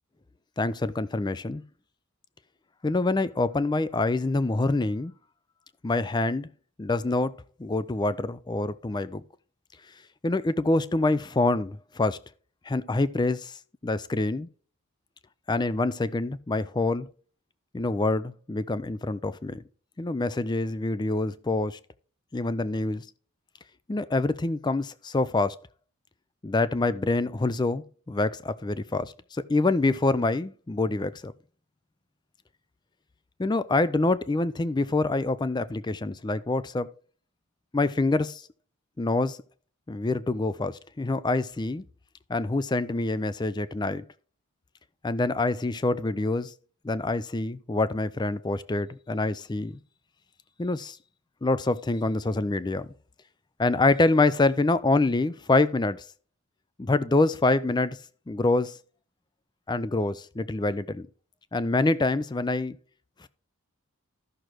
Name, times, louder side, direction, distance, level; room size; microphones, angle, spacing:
voice 1, 0.6-1.6 2.8-5.1 5.8-6.5 6.8-7.3 7.6-9.2 10.2-12.2 12.7-13.6 13.8-14.5 15.5-17.1 17.7-19.6 20.0-21.8 22.3-23.1 23.9-25.6 26.4-31.3 33.4-36.9 37.7-38.4 39.0-39.4 39.9-41.8 42.3-44.0 45.0-46.5 46.8-49.8 50.6-51.0 51.4-52.9 53.6-56.0 56.8-58.0 58.3-58.7 59.7-61.1 61.5-62.8 63.2-63.3, left 2 dB, 20° left, 0.4 m, -26 dB
13.5 x 6.3 x 3.0 m
head